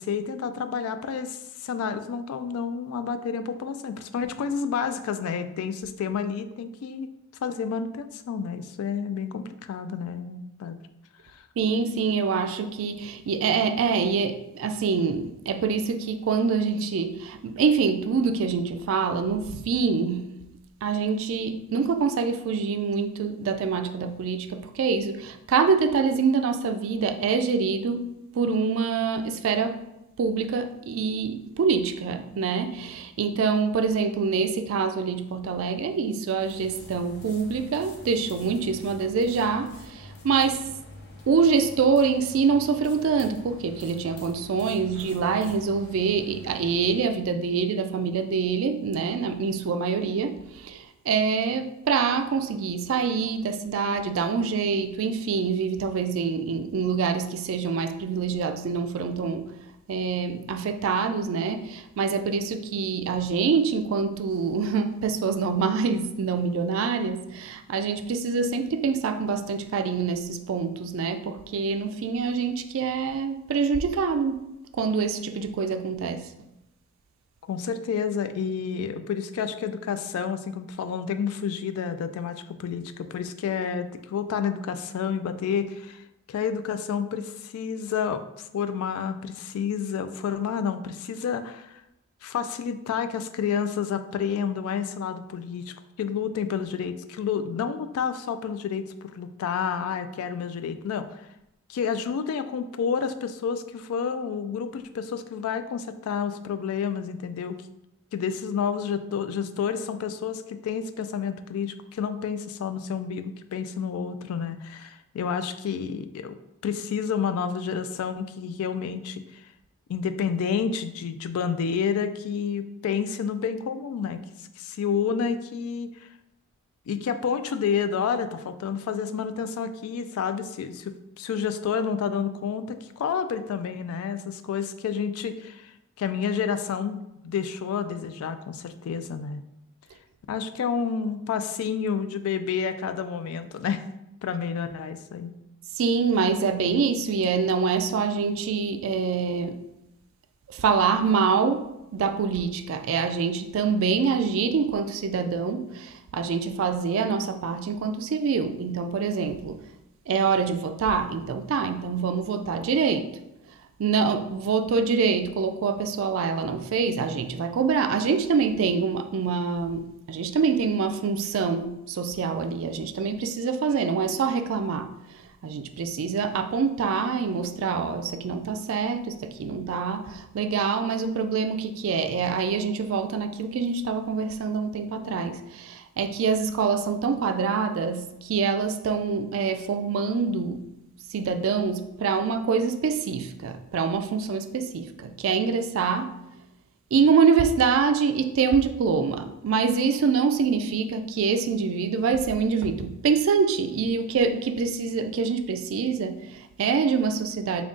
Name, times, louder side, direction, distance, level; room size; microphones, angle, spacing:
voice 1, 0.0-7.1 7.4-10.8 11.3-11.4 77.5-91.8 92.2-101.1 101.7-107.6 108.1-116.4 116.6-119.4 119.9-124.2 124.6-125.9 126.9-135.7 136.0-139.4 140.3-143.8 144.2-145.3, left 7 dB, 85° left, 0.3 m, -30 dB
voice 2, 11.6-20.4 20.8-28.1 28.3-29.8 30.2-40.7 41.3-59.5 59.9-74.5 74.7-76.3 145.8-149.6 150.5-159.6 160.1-163.2 163.8-174.9 175.4-190.7 191.1-196.2 196.9-207.6, right 5 dB, 65° right, 0.3 m, -25 dB
taking-off-potatoskin, 36.4-47.0, left 2 dB, 50° left, 0.6 m, -46 dB
3.6 x 2.3 x 3.7 m
head